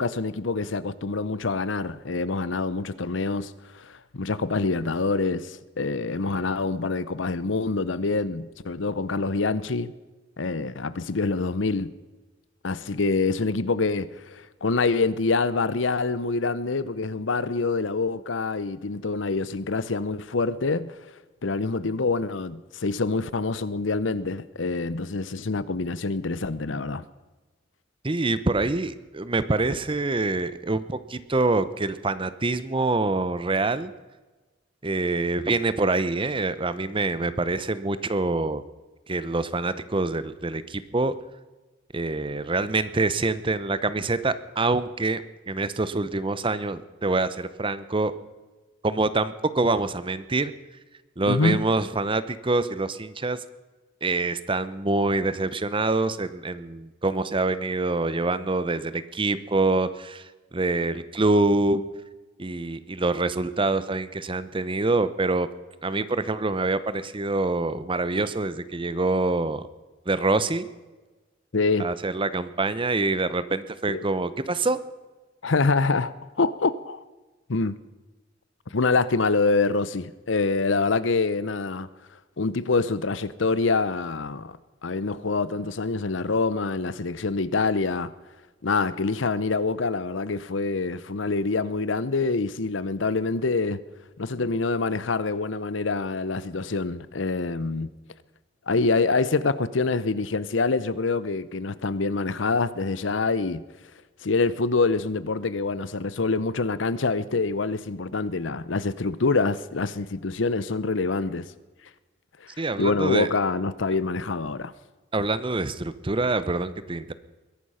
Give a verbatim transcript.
es un equipo que se acostumbró mucho a ganar. Eh, hemos ganado muchos torneos, muchas Copas Libertadores, eh, hemos ganado un par de Copas del Mundo también, sobre todo con Carlos Bianchi, eh, a principios de los dos mil. Así que es un equipo que con una identidad barrial muy grande, porque es de un barrio, de La Boca, y tiene toda una idiosincrasia muy fuerte, pero al mismo tiempo, bueno, se hizo muy famoso mundialmente. Eh, entonces es una combinación interesante, la verdad. Sí, y por ahí me parece un poquito que el fanatismo real eh, viene por ahí, ¿eh? A mí me, me parece mucho que los fanáticos del, del equipo eh, realmente sienten la camiseta, aunque en estos últimos años, te voy a ser franco, como tampoco vamos a mentir, los Ujú. mismos fanáticos y los hinchas eh, están muy decepcionados en, en cómo se ha venido llevando desde el equipo, del club y, y los resultados también que se han tenido, pero a mí, por ejemplo, me había parecido maravilloso desde que llegó De Rossi a Sí. hacer la campaña y de repente fue como, ¿qué pasó? Mm. Fue una lástima lo de Rossi. Eh, la verdad que nada, un tipo de su trayectoria, habiendo jugado tantos años en la Roma, en la selección de Italia, nada, que elija venir a Boca, la verdad que fue, fue una alegría muy grande y sí, lamentablemente no se terminó de manejar de buena manera la situación. Eh, hay, hay, hay ciertas cuestiones dirigenciales, yo creo que, que no están bien manejadas desde ya y si bien el fútbol es un deporte que, bueno, se resuelve mucho en la cancha, ¿viste? Igual es importante, la- las estructuras, las instituciones son relevantes. Sí, Y bueno, hablando de, Boca no está bien manejado ahora. hablando de estructura, perdón que te interrumpa.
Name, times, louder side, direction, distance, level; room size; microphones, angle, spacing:
voice 1, 0.0-9.9 10.4-11.9 12.6-20.9 21.4-27.0 51.3-51.7 71.5-71.9 73.9-74.0 75.4-77.0 77.5-77.7 78.7-81.9 82.4-84.6 84.8-88.1 88.6-93.8 94.2-97.9 98.7-103.6 104.2-111.5 112.8-114.7, left 3 dB, 80° left, 0.8 m, -26 dB
voice 2, 28.0-33.9 34.8-38.6 39.1-41.1 41.9-48.1 48.8-50.5 51.2-53.4 54.0-60.3 60.5-61.8 62.4-65.5 65.8-69.7 70.1-70.7 71.8-74.8 112.6-113.3 115.1-117.1, right 2 dB, 25° right, 0.8 m, -25 dB
21.5 x 11.5 x 5.7 m
head